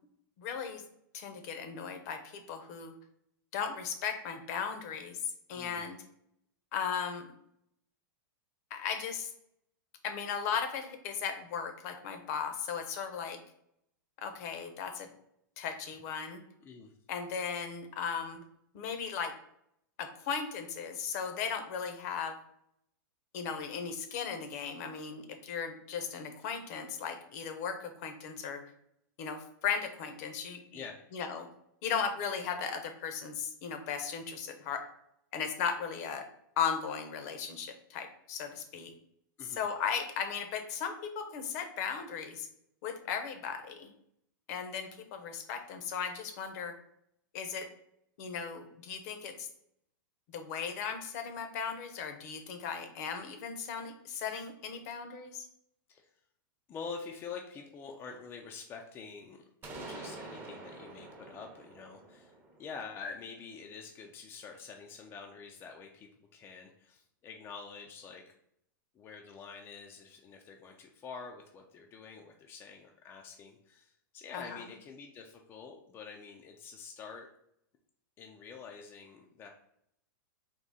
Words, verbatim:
really tend to get annoyed by people who don't respect my boundaries. And Mhm. um, I just, I mean, a lot of it is at work, like my boss. So it's sort of like, okay, that's a touchy one. Mm. And then um, maybe like acquaintances. So they don't really have, you know, any skin in the game. I mean, if you're just an acquaintance, like either work acquaintance or, you know, friend acquaintance, you, you, Yeah. you know, you don't really have the other person's, you know, best interest at heart. And it's not really a ongoing relationship type, so to speak. Mhm. So I, I mean, but some people can set boundaries with everybody and then people respect them. So I just wonder, is it, you know, do you think it's the way that I'm setting my boundaries, or do you think I am even sounding setting any boundaries? Well, if you feel like people aren't really respecting just anything that you may put up, you know, yeah, maybe it is good to start setting some boundaries. That way people can acknowledge like where the line is if, and if they're going too far with what they're doing or what they're saying or asking. So yeah, I mean, it Uh-huh. can be difficult, but I mean, it's a start in realizing that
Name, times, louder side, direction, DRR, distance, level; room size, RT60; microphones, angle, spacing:
voice 1, 0.4-0.8 1.1-2.9 3.5-6.0 6.7-7.3 8.7-9.3 10.0-13.4 14.2-15.1 15.6-16.4 17.1-18.4 18.7-19.3 20.0-22.4 23.3-28.6 29.2-30.8 31.1-31.5 31.8-34.9 35.3-36.3 36.6-38.9 39.5-42.5 42.8-43.9 44.5-46.8 47.3-47.7 48.2-49.5 50.3-55.5 74.3-74.6, left 7 dB, 50° left, 7 dB, 0.7 m, -36 dB
voice 2, 5.5-5.9 16.6-17.0 30.7-31.0 39.4-39.6 55.9-56.1 56.7-59.4 59.9-68.3 68.9-77.3 78.2-79.5, left 5 dB, 20° left, 2 dB, 0.4 m, -47 dB
sound 1, 59.6-63.4, right 2 dB, 20° right, 0.7 m, -47 dB
3.7 x 2.7 x 4.0 m, 0.73 s
hypercardioid pair, 145°, 11 cm